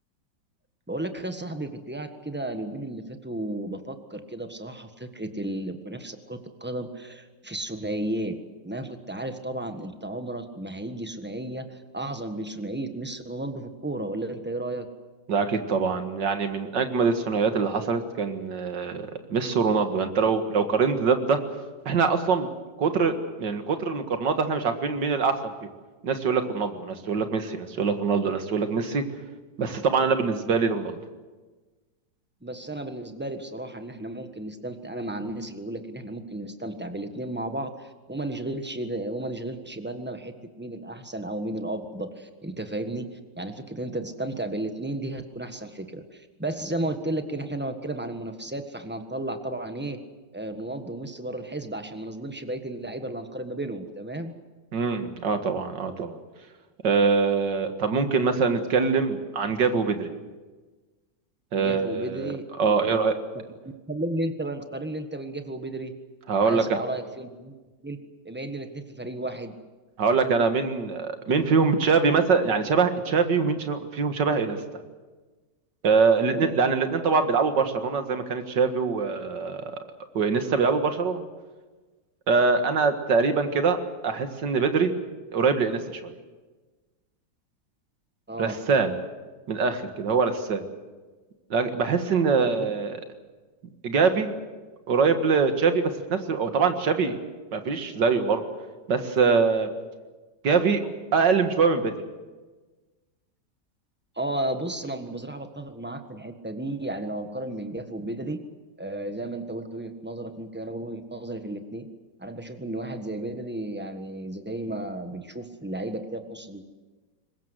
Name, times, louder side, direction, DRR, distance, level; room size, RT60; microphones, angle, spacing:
voice 1, 0.9-8.4 8.6-14.9 32.4-43.1 43.3-50.0 50.3-54.3 61.5-63.1 63.9-65.9 66.4-67.6 67.8-69.6 76.2-76.5 88.3-88.6 92.4-92.7 104.1-108.4 108.8-111.9 112.2-116.6, right 1 dB, 5° right, 7 dB, 1.3 m, -33 dB
voice 2, 15.3-21.4 21.9-22.5 22.8-25.5 26.0-29.0 29.6-31.0 54.7-56.2 56.8-60.1 61.5-62.3 62.6-63.2 66.3-66.8 70.0-74.6 75.8-79.7 80.1-81.2 82.3-84.9 85.3-86.1 88.4-88.9 89.5-90.6 91.5-93.0 93.8-94.3 94.9-97.2 97.5-98.4 98.9-99.7 100.4-100.8 101.1-102.1, right 5 dB, 70° right, 7 dB, 2.4 m, -23 dB
23.0 x 20.5 x 8.0 m, 1.3 s
omnidirectional pair, 2.0 m